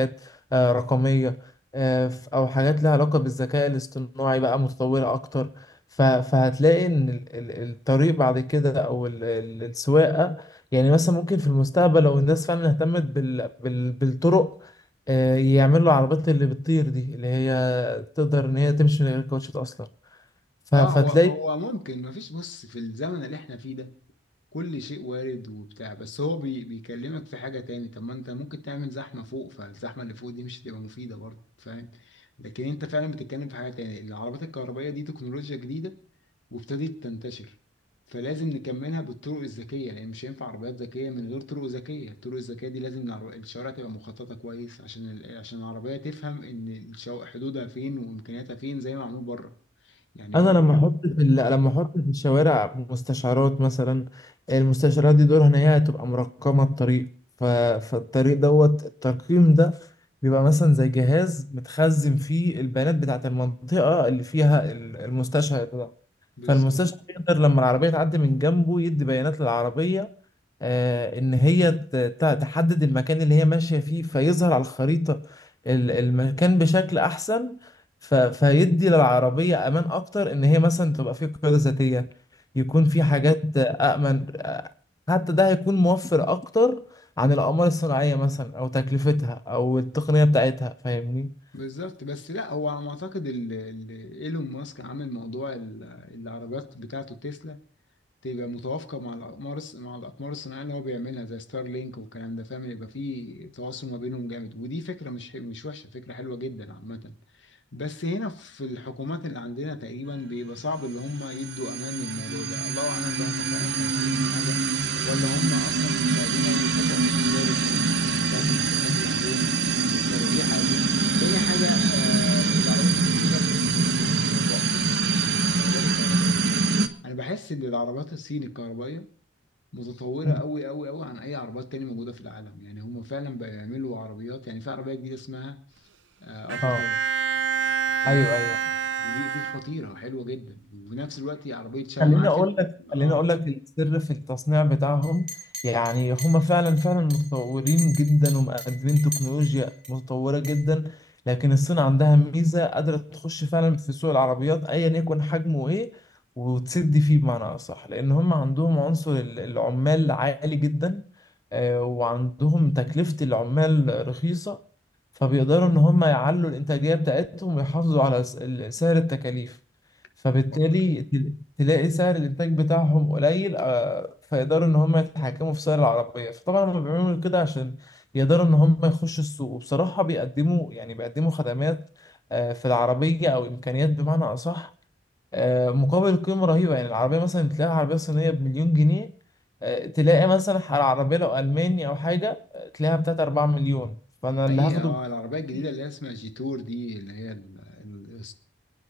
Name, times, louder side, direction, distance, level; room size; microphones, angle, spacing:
voice 1, 0.0-1.4 1.7-5.5 6.0-14.7 15.1-19.9 20.7-21.3 50.3-57.1 57.4-59.8 60.2-65.9 66.5-70.1 70.6-77.6 78.1-82.1 82.5-84.7 85.1-91.3 118.4-118.6 118.9-119.0 130.2-130.4 136.6-136.8 138.1-138.6 142.0-145.3 145.6-151.0 151.3-155.9 156.4-161.0 161.5-164.6 165.2-169.5 170.2-177.8 178.1-181.8 182.3-184.7 185.3-189.1 189.6-194.0 194.2-195.0, left 1 dB, 20° left, 0.6 m, -22 dB
voice 2, 20.7-23.9 24.5-36.0 36.5-37.5 38.1-49.5 50.1-50.7 51.3-51.6 66.4-66.6 83.1-83.3 91.5-97.6 98.2-107.1 107.4-114.6 115.0-119.5 119.9-120.7 121.2-126.5 127.0-129.1 129.7-135.6 136.2-137.0 138.0-138.3 139.0-142.5 142.8-143.3 170.5-170.6 194.5-198.3, left 2 dB, 90° left, 1.5 m, -34 dB
sound 1, 111.2-126.9, right 4 dB, 65° right, 1.3 m, -24 dB
Bowed string instrument, 136.5-140.2, right 7 dB, 80° right, 0.9 m, -27 dB
Chink clink, 145.0-149.9 150.4-150.6, equal, 5° right, 5.8 m, -36 dB
27.5 x 9.6 x 4.3 m
head